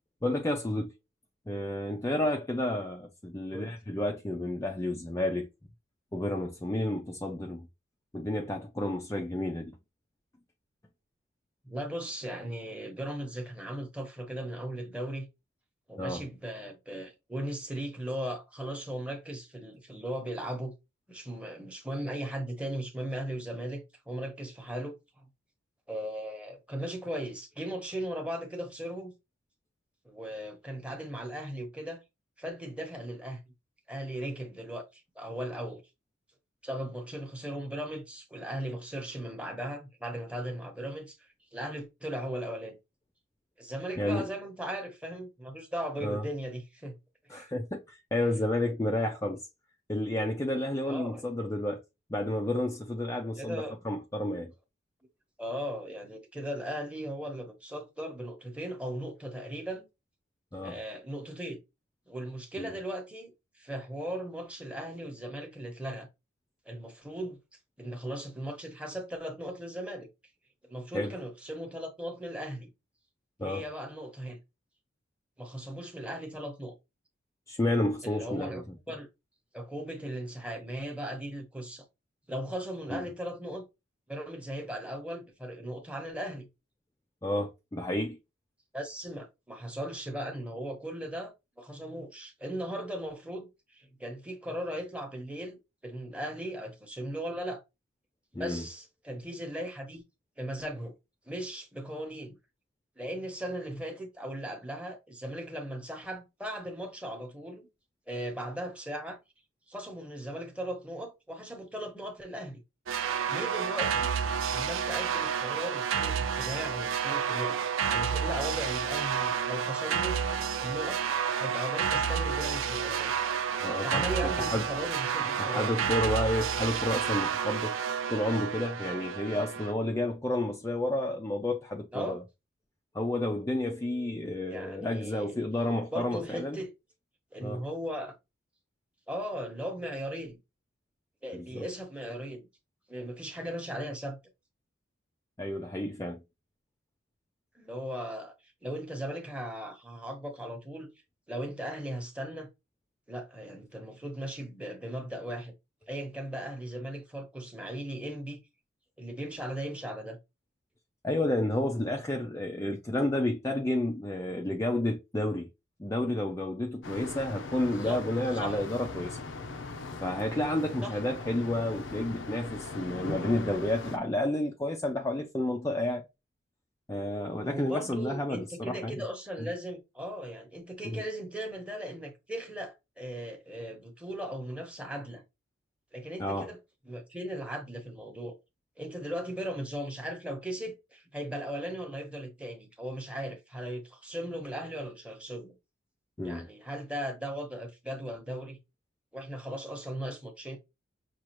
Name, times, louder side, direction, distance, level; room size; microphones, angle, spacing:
voice 1, 0.2-0.9 1.5-5.5 6.1-7.7 8.1-9.8 16.0-16.2 44.0-44.3 46.0-46.2 47.3-49.5 49.9-51.8 52.1-54.5 60.5-60.8 62.6-62.7 70.9-71.1 73.4-73.6 77.5-78.6 82.9-83.0 87.2-88.2 98.3-98.6 123.6-124.7 125.4-127.7 128.1-132.2 132.9-136.6 137.4-137.6 141.3-141.6 145.4-146.2 161.0-165.5 165.8-169.2 170.0-176.1 176.9-179.0 180.8-181.1 186.2-186.5 196.2-196.5, left 1 dB, 15° left, 0.4 m, -31 dB
voice 2, 11.6-15.3 15.9-20.7 21.1-24.9 25.9-29.1 30.0-32.0 32.4-33.4 33.9-35.8 36.6-41.2 41.5-42.7 43.6-46.9 47.3-47.5 48.2-48.3 50.8-51.2 53.4-53.8 55.4-59.9 60.6-61.6 62.1-66.1 66.7-67.4 67.8-70.1 70.7-72.7 73.4-74.4 75.4-76.7 78.0-78.6 78.9-79.1 79.5-81.8 82.3-83.6 84.1-86.5 88.7-95.6 95.8-97.6 98.3-100.0 100.4-100.9 101.3-102.4 103.0-107.7 108.1-109.2 109.7-112.6 113.3-114.1 114.5-120.2 120.6-121.0 121.3-123.1 123.8-125.7 131.9-132.2 134.5-135.4 135.9-136.7 137.3-138.2 139.1-140.4 141.2-142.5 142.9-144.2 147.5-148.3 148.6-150.9 151.3-152.5 153.1-155.5 155.9-158.4 159.0-160.2 167.6-168.0 168.3-168.6 170.8-170.9 177.4-185.2 185.9-186.6 186.9-188.4 188.8-195.6 196.2-198.6 199.1-200.6, equal, 5° right, 1.0 m, -38 dB
sound 1, 112.9-129.7, right 7 dB, 85° right, 0.5 m, -30 dB
sound 2, 166.8-174.0, left 3 dB, 65° left, 0.6 m, -39 dB
6.0 x 2.5 x 3.0 m
head